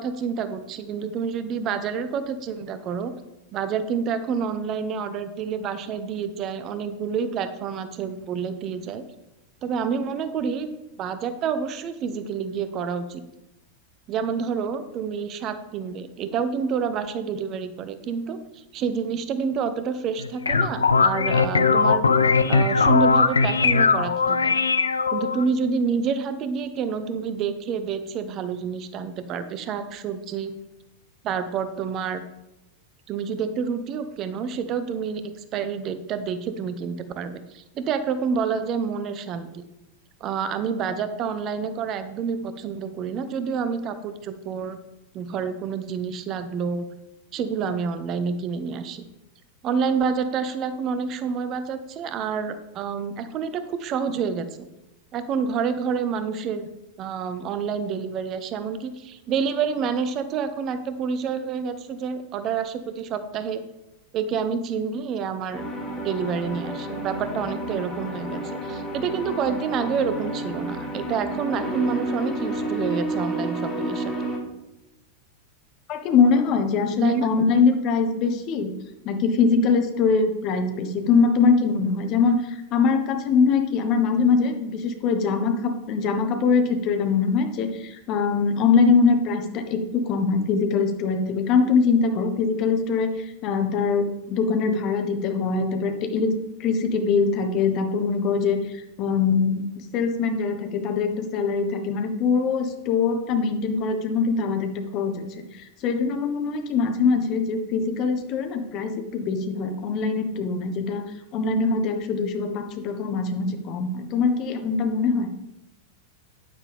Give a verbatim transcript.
কথা চিন্তা করছি, কিন্তু তুমি যদি বাজারের কথা চিন্তা করো, বাজার কিন্তু এখন অনলাইনে অর্ডার দিলে বাসায় দিয়ে যায়, অনেকগুলোই প্ল্যাটফর্ম আছে বললে দিয়ে যায়। তবে আমি মনে করি বাজারটা অবশ্যই ফিজিক্যালি গিয়ে করা উচিত। যেমন ধরো তুমি শাক কিনবে, এটাও কিন্তু ওরা বাসায় ডেলিভারি করে, কিন্তু সেই জিনিসটা কিন্তু অতটা ফ্রেশ থাকে না, আর তোমার সুন্দরভাবে প্যাকিংও করা থাকে না। কিন্তু তুমি যদি নিজের হাতে গিয়ে কেনো, তুমি দেখে বেছে ভালো জিনিসটা আনতে পারবে, শাক সবজি। তারপর তোমার তুমি যদি একটা রুটিও কেনো, সেটাও তুমি এক্সপায়ারি ডেটটা দেখে তুমি কিনতে পারবে। এটা একরকম বলা যায় মনের শান্তি। আমি বাজারটা অনলাইনে করা একদমই পছন্দ করি না, যদিও আমি কাপড় চোপড়, ঘরের কোনো জিনিস লাগলো, সেগুলো আমি অনলাইনে কিনে নিয়ে আসি। অনলাইন বাজারটা আসলে এখন অনেক সময় বাঁচাচ্ছে, আর এখন এটা খুব সহজ হয়ে গেছে। এখন ঘরে ঘরে মানুষের অনলাইন ডেলিভারি আসে, এমনকি ডেলিভারি ম্যানের সাথেও এখন একটা পরিচয় হয়ে গেছে যে অর্ডার আসে প্রতি সপ্তাহে, একে আমি চিনি, এ আমার ডেলিভারি নিয়ে আসে। ব্যাপারটা অনেকটা এরকম হয়ে গেছে। এটা কিন্তু কয়েকদিন আগেও এরকম ছিল না, এটা এখন এখন মানুষ অনেক ইউজড হয়ে গেছে অনলাইন শপিং এর সাথে। আর কি মনে হয় যে আসলে অনলাইনের প্রাইস বেশি নাকি ফিজিক্যাল স্টোরের প্রাইস বেশি? তোমার তোমার কি মনে হয়? যেমন আমার কাছে মনে হয় কি, আমার মাঝে মাঝে বিশেষ করে জামা জামা কাপড়ের ক্ষেত্রে এটা মনে হয় যে অনলাইনে মনে হয় প্রাইসটা একটু কম হয় ফিজিক্যাল স্টোরের থেকে। কারণ তুমি চিন্তা করো, ফিজিক্যাল স্টোরে তার দোকানের ভাড়া দিতে হয়, তারপর একটা ইলেকট্রিসিটি বিল থাকে, তারপর মনে করো যে সেলসম্যান যারা থাকে তাদের একটা স্যালারি থাকে, মানে পুরো স্টোরটা মেনটেন করার জন্য কিন্তু আলাদা একটা খরচ আছে। সো এই জন্য আমার মনে হয় কি মাঝে মাঝে যে ফিজিক্যাল স্টোরে না প্রাইস একটু বেশি হয় অনলাইনের তুলনায়, যেটা অনলাইনে হয়তো একশো দুইশো বা পাঁচশো টাকাও মাঝে মাঝে কম হয়। তোমার কি এমনটা মনে হয়?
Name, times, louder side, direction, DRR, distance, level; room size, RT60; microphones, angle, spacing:
voice 1, 0.0-3.1 3.5-9.0 9.6-10.7 11.0-13.2 14.1-22.1 22.5-24.6 25.1-30.5 31.2-32.2 33.1-39.6 40.2-44.8 45.1-46.8 47.3-49.0 49.6-54.7 55.1-56.7 57.0-63.6 64.1-65.6 66.0-74.1 77.0-77.3, right 6 dB, 35° right, 11 dB, 0.8 m, -28 dB
sound 1, 20.2-25.4, left 4 dB, 75° left, 0.5 m, -20 dB
sound 2, 65.5-74.4, right 1 dB, 5° left, 3.4 m, -30 dB
voice 2, 75.9-78.7 79.0-105.2 105.5-115.3, left 5 dB, 40° left, 6 dB, 1.3 m, -23 dB
9.7 x 9.4 x 3.5 m, 0.93 s
figure-of-eight pair, 90°, 0 cm